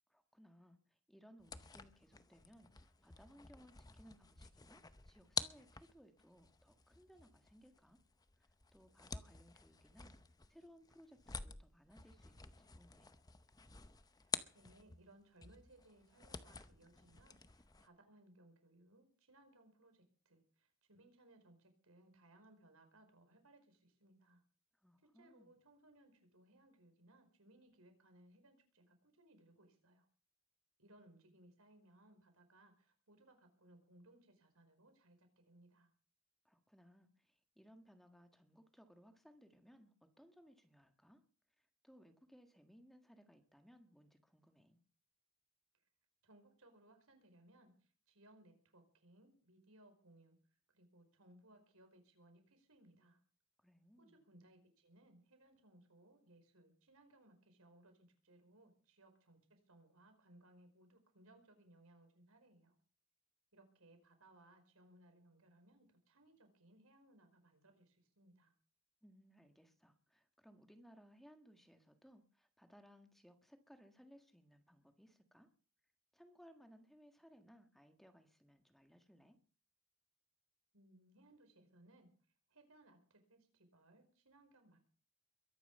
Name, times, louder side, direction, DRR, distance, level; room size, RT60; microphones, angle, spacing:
voice 1, 0.1-8.0 8.4-10.2 10.5-13.1 24.7-25.5 36.4-41.2 41.6-44.8 53.6-54.2 69.0-75.5 76.1-79.4, equal, ahead, 6 dB, 1.6 m, -64 dB
sound 1, 1.4-15.1 15.4-17.9, left 5 dB, 20° left, 0.7 m, -49 dB
voice 2, 14.2-24.4 25.1-30.1 30.8-35.9 46.2-50.4 50.7-53.2 54.0-62.8 63.5-68.5 80.7-82.1 82.5-84.9, right 1 dB, 90° right, 6 dB, 5.2 m, -66 dB
22.0 x 10.5 x 5.5 m, 0.42 s
head